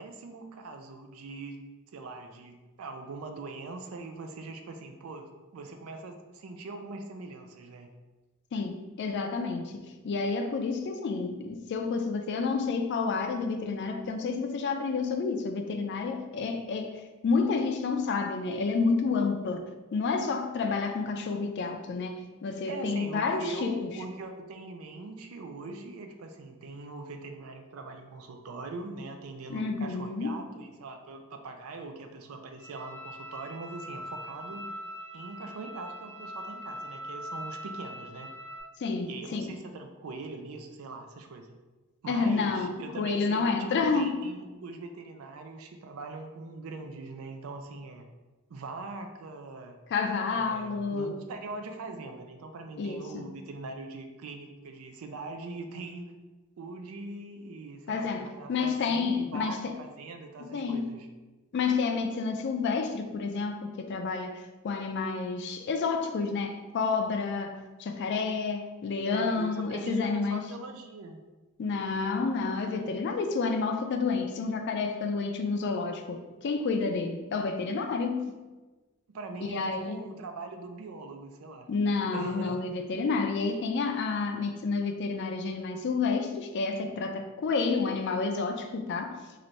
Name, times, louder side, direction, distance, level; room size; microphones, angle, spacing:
voice 1, 0.0-1.6 1.9-7.9 22.6-34.7 35.1-38.3 39.1-41.5 42.0-48.1 48.5-49.8 50.3-56.1 56.6-61.1 69.1-71.2 79.1-81.7 82.1-82.7, right 3 dB, 85° right, 0.4 m, -42 dB
voice 2, 8.5-19.7 19.9-23.9 29.5-30.4 38.8-39.5 42.1-44.2 49.9-51.3 52.8-53.3 57.9-59.8 60.4-60.9 61.5-70.5 71.6-78.4 79.5-80.0 81.7-89.2, left 4 dB, 55° left, 0.3 m, -30 dB
sound 1, 32.6-38.6, equal, 10° right, 0.8 m, -42 dB
3.2 x 2.5 x 4.1 m
head